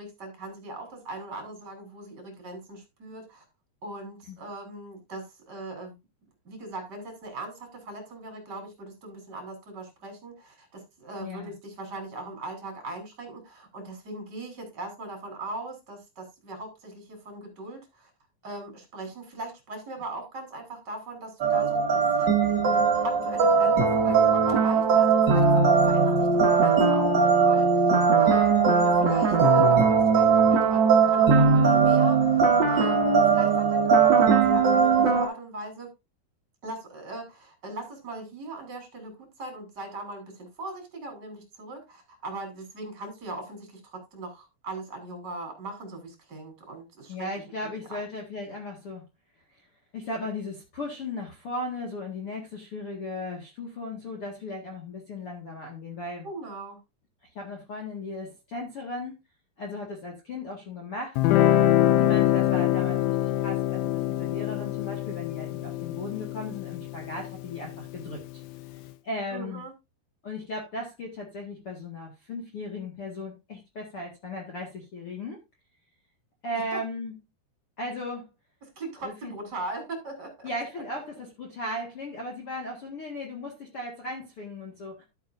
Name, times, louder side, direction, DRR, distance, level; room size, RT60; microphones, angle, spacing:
voice 1, 0.0-3.4 3.8-6.0 6.4-18.1 18.4-35.9 36.6-47.3 47.9-48.0 56.2-56.8 69.3-69.7 76.5-76.8 78.6-80.5, right 2 dB, 25° right, 4 dB, 3.9 m, -40 dB
voice 2, 11.2-11.5 47.1-49.0 49.9-56.3 57.4-59.1 59.6-61.2 61.8-68.2 69.0-69.6 70.2-75.4 76.4-77.1 77.8-78.3 79.0-79.3 80.4-85.0, left 2 dB, 55° left, 0 dB, 1.6 m, -36 dB
sound 1, 21.4-35.3, right 5 dB, 85° right, 0.9 m, -20 dB
Guitar, 61.2-68.3, left 13 dB, 85° left, 3.1 m, -25 dB
12.5 x 8.3 x 2.6 m, 0.23 s
omnidirectional pair, 5.3 m